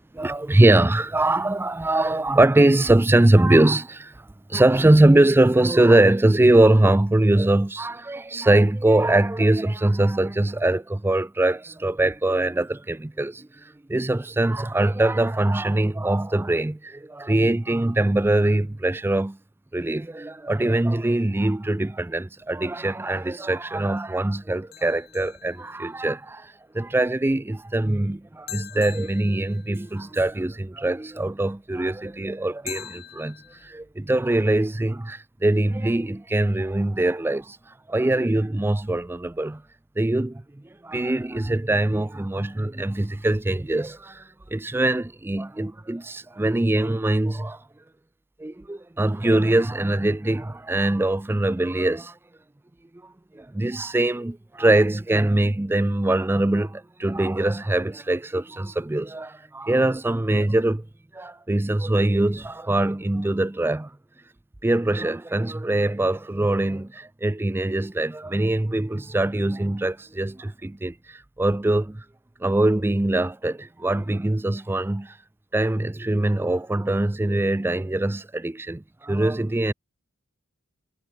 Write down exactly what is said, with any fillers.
Yeah. What is substance abuse? Substance abuse refers to the excessive or harmful use of psychoactive substances such as alcohol, drugs, tobacco, and other chemicals. These substances alter the functioning of the brain, creating temporary pleasure of relief, but eventually lead to dependence, addiction, and destruction of one's health, character, and future. The tragedy is the is that many young people start using drugs out of curiosity or peer influence, without realizing that deeply it can ruin their lives. Why are youth most vulnerable? The youth period is a time of emotional and physical changes. It's when it, it's when young minds are curious, energetic, and often rebellious. These same traits can make them vulnerable to dangerous habits like substance abuse. Here are some major reasons why youth fall into the trap. Peer pressure. Friends play a powerful role in a teenager's life. Many young people start using drugs just to fit in or to avoid being laughed at. What begins as one time experiment often turns into a dangerous addiction. Curiosity and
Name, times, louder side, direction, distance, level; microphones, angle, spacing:
voice 1, 0.1-4.2 4.5-19.4 19.7-33.4 33.6-37.6 37.9-39.6 40.0-44.2 44.5-47.6 48.4-52.2 53.3-60.9 61.1-63.9 64.6-72.0 72.4-75.2 75.5-79.7, right 1 dB, 10° right, 0.4 m, -22 dB
sound 1, 24.7-26.2 28.5-30.1 32.7-33.7, left 13 dB, 50° left, 1.4 m, -42 dB
head